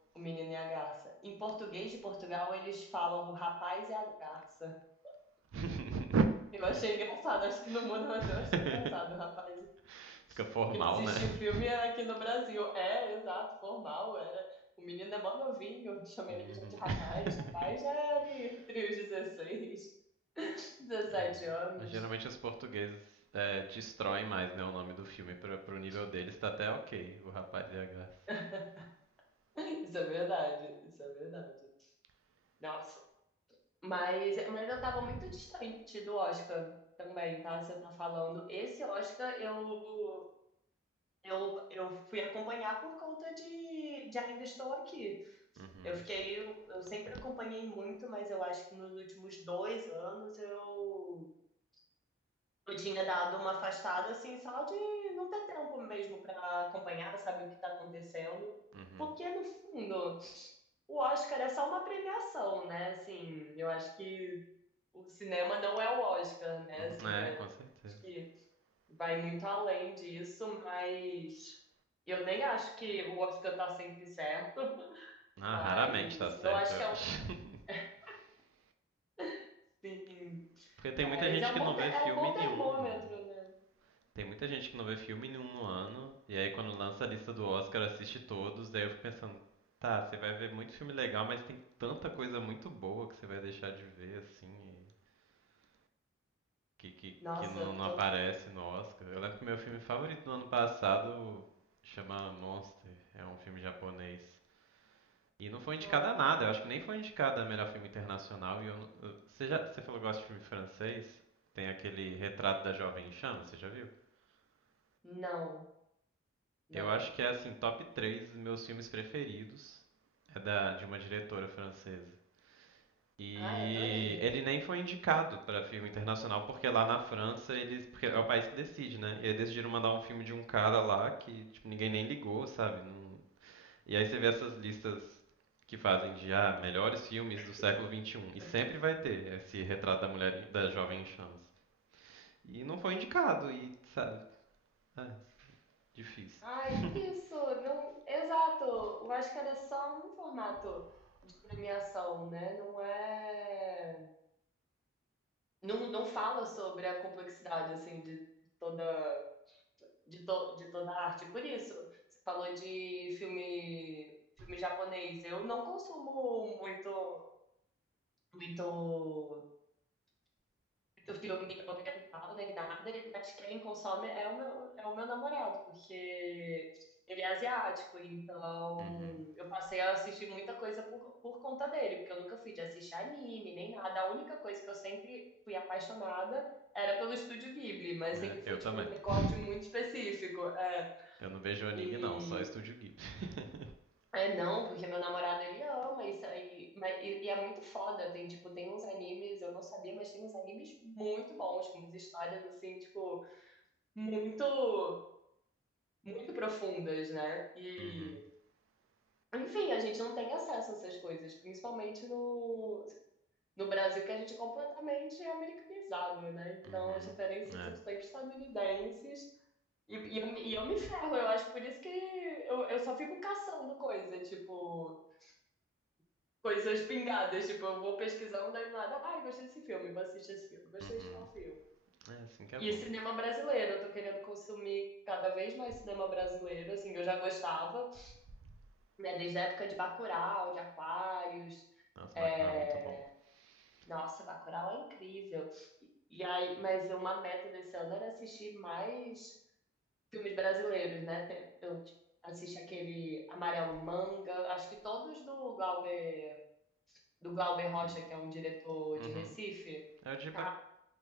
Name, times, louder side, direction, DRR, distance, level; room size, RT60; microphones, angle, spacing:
voice 1, 0.1-4.7 6.6-9.7 10.3-10.4 10.7-14.5 14.8-19.9 20.4-22.0 25.9-26.0 28.3-28.9 29.6-31.6 32.6-33.0 33.8-40.2 41.2-45.4 45.8-51.3 52.7-58.5 59.0-60.5 60.9-64.4 64.9-67.4 68.0-68.3 69.0-71.6 72.1-77.1 77.7-78.2 79.2-79.5 79.8-80.7 81.0-83.5 97.2-98.0 105.8-106.2 115.0-115.6 116.7-117.0 123.4-124.2 137.4-137.5 138.4-138.5 146.4-150.8 151.2-154.1 155.6-158.2 158.6-159.2 160.1-161.9 162.3-164.1 164.4-167.2 168.3-169.4 171.0-171.4 171.7-171.8 172.2-176.7 177.1-185.2 185.5-186.4 186.7-191.2 191.8-192.5 194.1-203.5 204.0-205.0 206.0-208.2 209.3-212.9 213.6-219.3 219.9-224.9 225.2-225.3 226.4-231.5 232.6-238.1 239.0-241.6 242.1-243.1 243.9-245.7 246.1-249.3 250.1-251.8 252.2-256.4 257.2-259.8 260.3-260.5, right 1 dB, ahead, -3 dB, 0.4 m, -39 dB
voice 2, 5.5-6.3 8.2-8.8 9.9-11.6 16.3-17.2 17.6-17.7 21.8-23.0 23.3-28.1 45.6-45.9 58.7-59.0 67.0-68.0 75.4-77.6 80.8-82.8 84.2-89.4 89.8-94.8 96.8-97.1 97.4-101.4 101.8-104.2 105.4-111.1 111.6-113.9 116.7-119.8 120.3-122.1 122.6-122.7 123.2-135.1 135.7-141.4 142.0-144.2 145.0-145.1 146.0-146.4 146.7-147.0 151.5-151.6 178.8-179.1 188.1-189.4 191.2-193.7 207.8-208.1 216.6-217.1 217.5-217.7 230.8-231.2 232.0-232.6 242.0-242.5 242.9-243.0 259.0-259.3 260.1-260.5, right 5 dB, 90° right, 8 dB, 0.3 m, -37 dB
3.2 x 2.2 x 3.1 m, 0.76 s
head